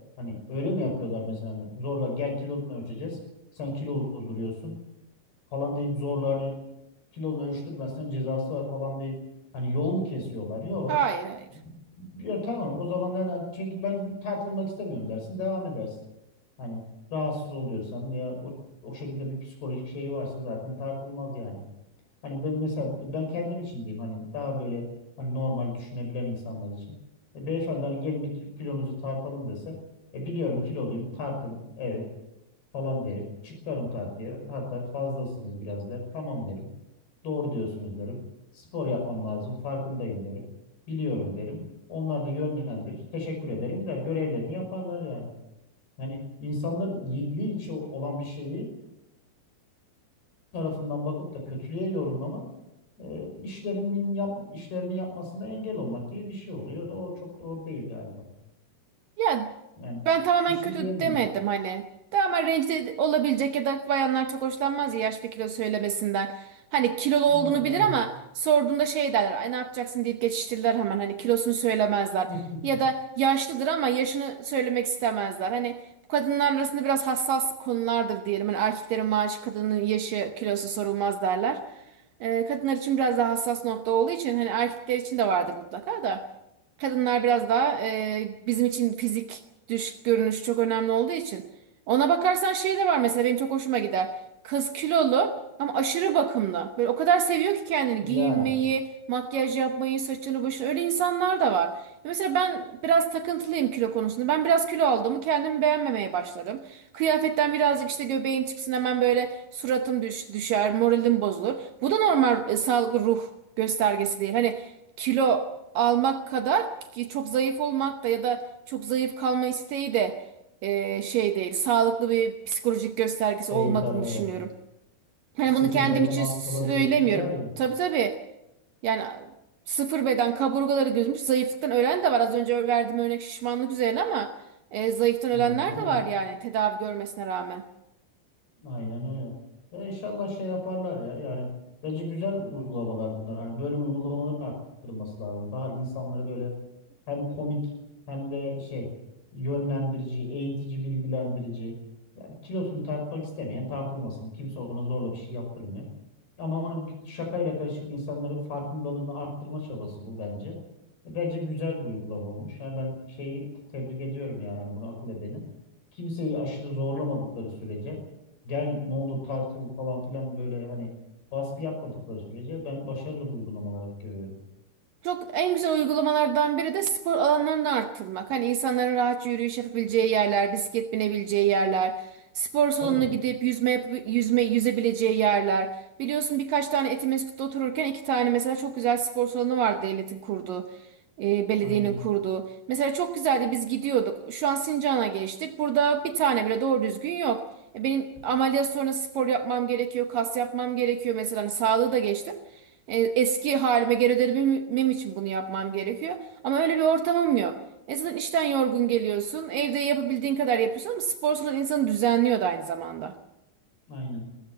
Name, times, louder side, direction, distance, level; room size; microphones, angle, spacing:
voice 1, 0.2-3.2 3.6-4.7 5.5-6.6 7.1-9.2 9.5-11.0 11.6-15.9 16.6-16.8 17.1-18.5 18.8-21.6 22.2-24.9 25.2-26.8 27.3-29.8 30.1-32.1 32.7-36.7 37.2-38.2 38.5-40.5 40.9-41.6 41.9-45.3 46.0-48.7 50.5-52.5 53.0-58.2 59.8-60.0 60.6-61.2 67.3-68.0 72.3-72.4 98.0-98.5 123.5-124.2 125.6-127.5 135.3-136.0 138.6-139.3 139.7-141.5 141.8-144.6 144.8-146.5 147.1-147.7 148.1-148.9 149.3-151.8 152.2-155.8 156.4-160.6 161.0-165.4 165.9-168.0 168.5-170.9 171.3-174.4 182.8-183.0 191.6-192.0 213.9-214.2, left 2 dB, 75° left, 7.8 m, -32 dB
voice 2, 10.9-11.5 59.2-59.5 60.1-61.9 62.1-72.3 72.6-75.8 76.1-81.6 82.2-86.3 86.8-89.4 89.7-91.5 91.9-94.2 94.4-113.3 113.6-114.7 115.0-115.5 115.8-120.2 120.6-124.5 125.4-126.3 126.6-127.3 127.6-128.2 128.8-129.3 129.7-134.3 134.7-137.6 175.0-182.1 182.4-190.7 191.2-197.4 197.7-202.4 202.9-207.6 207.9-213.1, right 8 dB, 70° right, 2.4 m, -25 dB
22.5 x 17.0 x 8.0 m
omnidirectional pair, 4.6 m